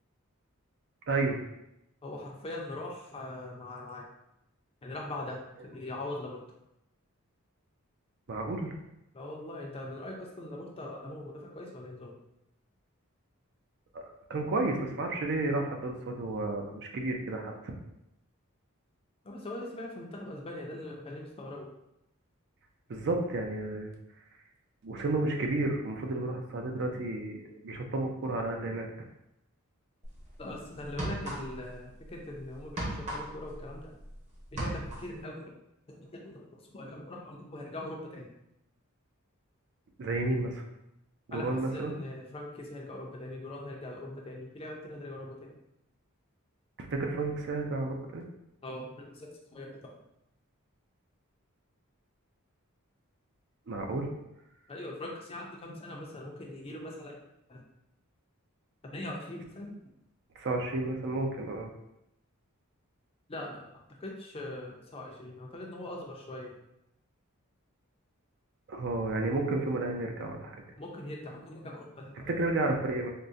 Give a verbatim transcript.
ايوه. هو حرفيا راح آه، مع مع يعني راح بعدها يعوض لابورتا. معقول. اه والله، انت من رايك اصلا لابورتا هو مدافع كويس ولا ايه نظامه؟ كان كويس بس ما اعرفش ليه راح الدوري السعودي، هو مش كبير كده حتى. اه بس هو لسه بيلعب في منتخب اسبانيا، ده اللي مخليني مستغربه. بالظبط يعني، وسنه مش كبير، المفروض اللي راح السعودية دلوقتي بيشطبوا الكورة على قد هناك. لا بس خلي بالك ال- فكره ان هم بيروحوا يشطبوا الكوره والكلام ده، في لعيبه كتير قوي صغيره راحوا هناك وهيرجعوا اوروبا تاني. زي مين مثلا؟ انا دوران حاسس مثلا. ان فرانك كيسي هيرجع اوروبا تاني، دوران هيرجع اوروبا تاني، في لعيبه كتير هترجع اوروبا تاني. تفتكر فرانك سيرجع مرة تانية؟ اه لسه صغير طبعا. معقول. ايوه فرانك كيسي عنده كام سنه؟ مثلا ممكن يجي له مثلا ثمانية وعشرين مثلا. تسعة وعشرين مثلا ممكن اه. لا لا ما اعتقدش آه، تسعة وعشرين، اعتقد ان هو اصغر شويه. اه يعني ممكن في يوم من الأيام يرجع ولا حاجة. ممكن يرجع، ممكن يرجع اوروبا. تفتكر يرجع على فريق ايه بقى؟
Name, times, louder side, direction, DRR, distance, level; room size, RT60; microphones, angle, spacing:
voice 1, 1.1-1.4 8.3-8.7 13.9-17.7 22.9-23.9 24.8-28.9 40.0-40.6 41.3-42.0 46.8-48.2 53.7-54.1 60.4-61.7 68.7-70.6 72.3-73.1, right 2 dB, 55° right, 2 dB, 0.4 m, -32 dB
voice 2, 2.0-4.1 4.8-6.4 9.1-12.1 19.2-21.7 30.4-34.0 34.5-35.5 35.9-38.3 41.3-45.6 48.6-49.9 54.7-57.2 57.5-57.6 58.8-59.7 63.3-66.5 70.8-72.3, left 1 dB, 25° left, 0 dB, 0.5 m, -41 dB
sound 1, 30.0-30.2 30.8-31.7 32.0-34.1 34.4-35.2, right 1 dB, 35° right, 0.8 m, -36 dB
3.6 x 2.1 x 2.6 m, 0.84 s
head